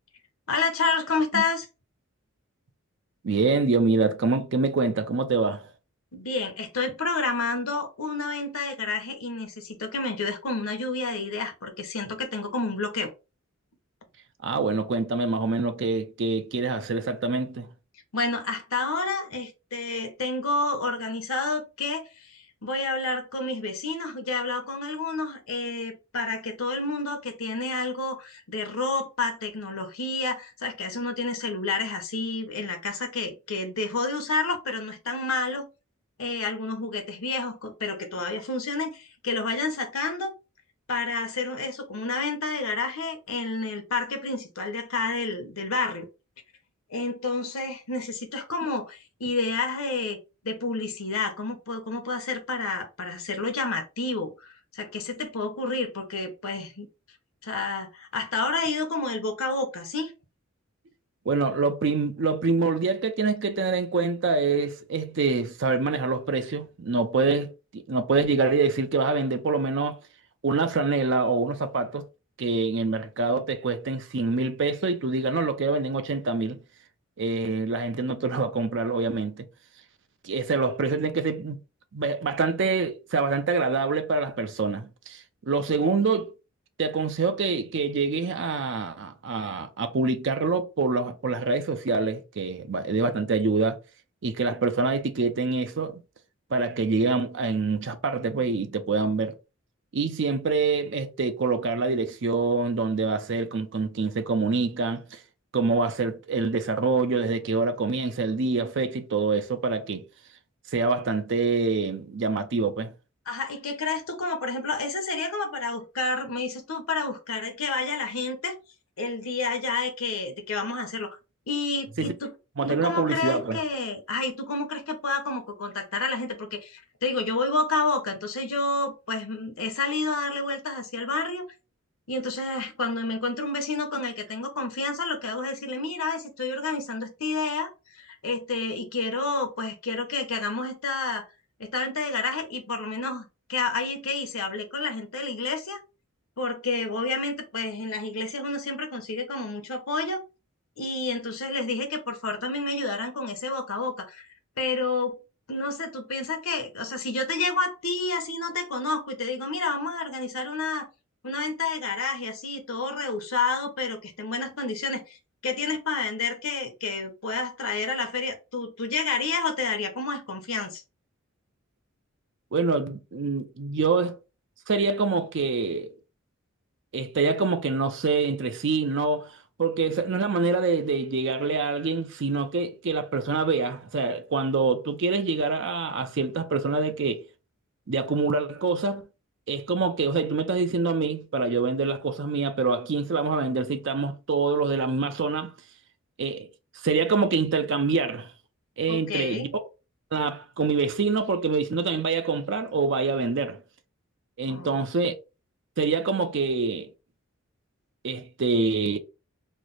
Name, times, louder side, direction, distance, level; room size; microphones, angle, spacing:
voice 1, 0.5-1.7 6.1-13.1 18.1-35.7 36.2-40.3 40.9-46.1 46.9-56.9 57.4-60.1 85.8-86.0 113.3-118.6 119.0-121.2 121.5-122.3 122.7-131.4 132.1-141.2 141.6-145.8 146.4-150.2 150.8-154.3 154.6-155.2 155.5-160.9 161.2-165.2 165.4-170.8 198.9-199.5 204.5-204.8, left 3 dB, 85° left, 0.9 m, -29 dB
voice 2, 3.2-5.7 14.4-17.7 61.3-67.5 67.7-70.0 70.4-72.0 72.4-76.6 77.2-79.5 80.2-81.6 81.9-86.3 86.8-93.8 94.2-96.0 96.5-99.3 99.9-105.2 105.5-110.0 110.7-112.9 122.0-122.1 122.6-123.6 172.5-174.2 174.7-175.9 176.9-179.3 179.6-187.2 187.9-189.0 189.5-195.5 196.2-196.5 196.8-198.3 198.8-199.5 200.1-203.6 204.4-205.1 205.8-206.9 208.0-209.0, right 4 dB, 60° right, 0.5 m, -25 dB
3.1 x 2.0 x 3.9 m
head